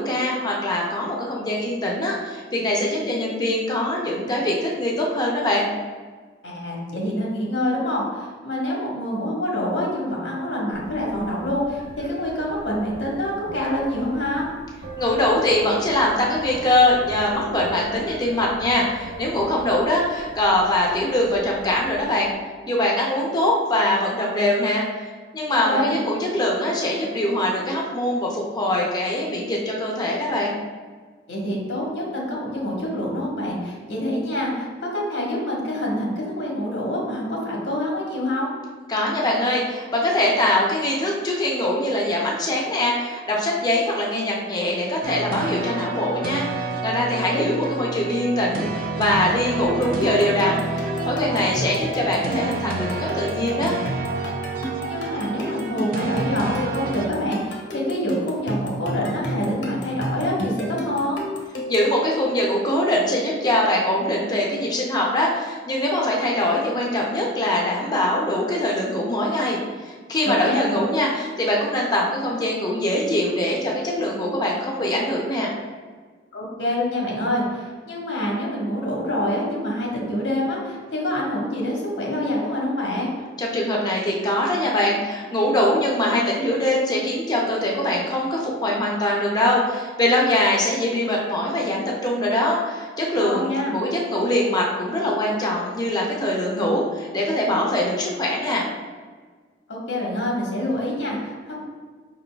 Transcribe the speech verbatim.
Ca hoặc là có một cái không gian yên tĩnh á, việc này sẽ giúp cho nhân viên có những cái việc thích nghi tốt hơn đó bạn. Ngủ đủ thì vẫn sẽ làm tăng cái nguy cơ nhờ mắc bệnh mãn tính như tim mạch nha, nếu ngủ không đủ đó, cò và tiểu đường và trầm cảm rồi đó bạn. Dù bạn ăn uống tốt và vận động đều nè, nhưng mà một cái giấc ngủ chất lượng á, sẽ giúp điều hòa được cái hormone và phục hồi cái miễn dịch cho cơ thể đó bạn. Có nha bạn ơi, bạn có thể tạo cái nghi thức trước khi ngủ như là giảm ánh sáng nè, đọc sách giấy hoặc là nghe nhạc nhẹ để có thể là báo hiệu cho não bộ nha. Ngoài ra thì hãy giữ một cái môi trường yên tĩnh và đi ngủ đúng giờ đều đặn. Thói quen này sẽ giúp cho bạn có thể hình thành được một cách tự nhiên đó. Giữ một cái khung giờ ngủ cố định sẽ giúp cho bạn ổn định về cái nhịp sinh học đó. Nhưng nếu mà phải thay đổi thì quan trọng nhất là đảm bảo đủ cái thời lượng ngủ mỗi ngày. Khi mà đổi giờ ngủ nha, thì bạn cũng nên tạo cái không gian ngủ dễ chịu để cho cái chất lượng ngủ của bạn không bị ảnh hưởng nè. Trong trường hợp này thì có đó nha bạn. Ngủ đủ nhưng mà hay tỉnh giữa đêm sẽ khiến cho cơ thể của bạn không có phục hồi hoàn toàn được đâu. Về lâu dài sẽ dễ bị mệt mỏi và giảm tập trung rồi đó. Chất lượng một cái giấc ngủ liền mạch cũng rất là quan trọng như là cái thời lượng ngủ để có thể bảo vệ được sức khỏe nè.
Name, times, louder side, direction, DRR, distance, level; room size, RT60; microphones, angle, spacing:
voice 1, 0.0-5.6 15.0-22.3 22.7-24.9 25.3-30.5 38.9-53.7 61.7-69.6 69.8-75.5 83.4-98.7, left 1 dB, 20° left, -2 dB, 0.5 m, -22 dB
voice 2, 6.4-14.5 25.6-25.9 31.3-38.5 47.3-47.5 54.9-61.2 70.2-70.7 76.3-83.1 93.1-93.8 99.7-101.6, left 1 dB, 85° left, -3 dB, 1.2 m, -26 dB
sound 1, 10.7-22.3, right 1 dB, 70° right, 0.9 m, -40 dB
sound 2, 45.0-57.1, right 3 dB, 50° right, 0.4 m, -29 dB
sound 3, 49.6-61.9, equal, 70° left, 0.8 m, -32 dB
5.0 x 3.8 x 2.3 m, 1.5 s
head